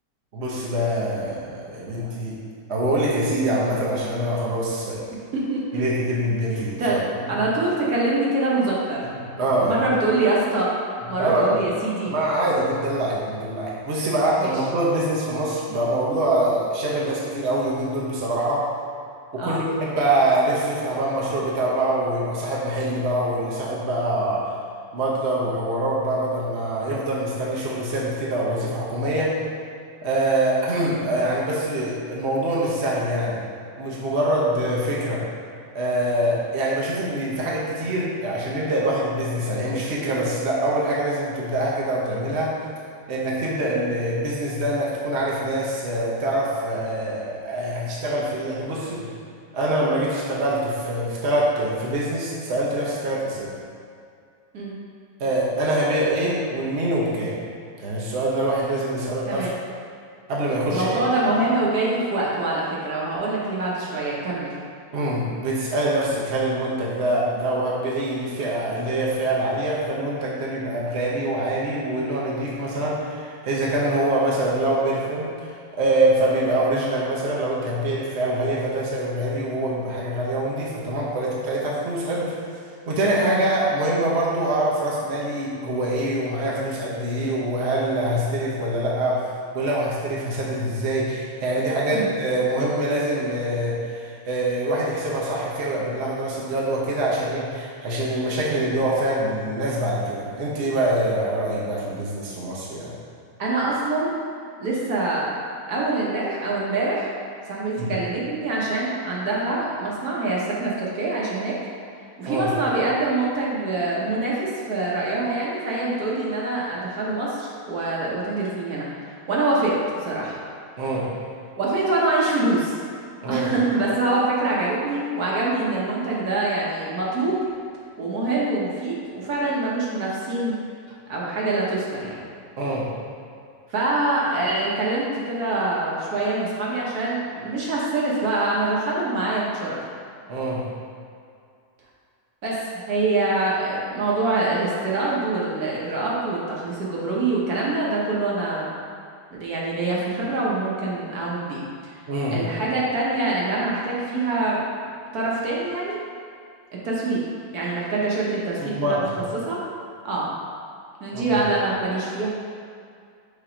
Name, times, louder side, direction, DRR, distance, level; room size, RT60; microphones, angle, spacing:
voice 1, 0.3-2.4 2.7-5.0 5.7-7.0 7.4-7.5 9.0-9.9 11.2-11.6 12.0-18.6 19.3-24.6 24.9-29.3 30.0-33.4 33.8-35.2 35.7-42.5 43.1-49.2 49.5-53.6 55.2-57.3 57.8-59.5 60.3-61.0 61.3-61.4 64.9-82.3 82.9-102.9 107.8-107.9 112.3-112.5 120.8-121.1 123.2-123.5 132.6-132.9 140.3-140.7 152.1-152.4 158.6-159.3 161.1-161.4, right 1 dB, 50° right, -5 dB, 1.2 m, -24 dB
voice 2, 5.3-5.8 6.8-7.0 7.3-9.1 9.6-10.7 11.1-12.1 14.4-14.5 19.4-19.6 54.5-54.7 59.3-59.5 60.7-64.5 83.2-83.3 91.9-92.1 103.4-104.1 104.6-105.2 105.7-107.1 107.5-111.6 112.2-120.4 121.5-122.8 123.3-127.4 128.0-130.6 131.1-132.2 133.7-139.8 142.4-148.7 149.3-152.0 152.3-154.6 155.1-156.0 156.8-157.2 157.5-159.0 159.5-159.6 160.0-160.3 161.0-162.3, right 2 dB, 80° right, -5 dB, 1.5 m, -24 dB
6.6 x 2.9 x 5.0 m, 2.3 s
omnidirectional pair, 1.6 m